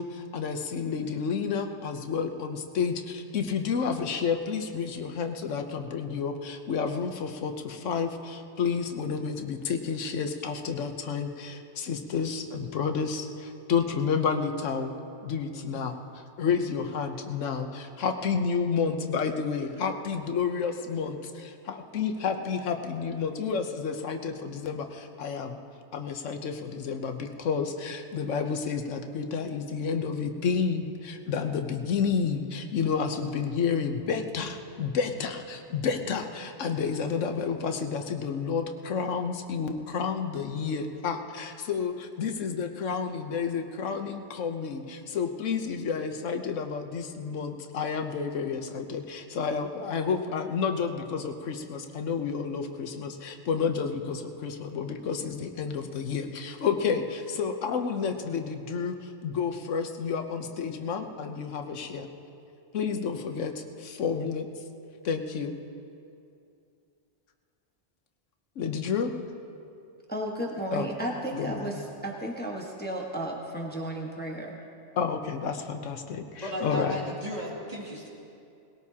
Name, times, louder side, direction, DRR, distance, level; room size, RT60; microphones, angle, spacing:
voice 1, 0.0-14.9 15.2-25.6 25.9-62.1 62.7-64.5 65.0-65.5 68.6-69.1 70.7-70.9 71.4-71.8 74.9-77.0, left 6 dB, 85° left, 6 dB, 1.2 m, -30 dB
voice 2, 70.1-74.6, right 1 dB, 10° left, -1 dB, 1.2 m, -33 dB
voice 3, 76.4-78.1, left 1 dB, 30° right, -5 dB, 2.7 m, -35 dB
20.0 x 17.5 x 2.8 m, 2.6 s
omnidirectional pair, 1.2 m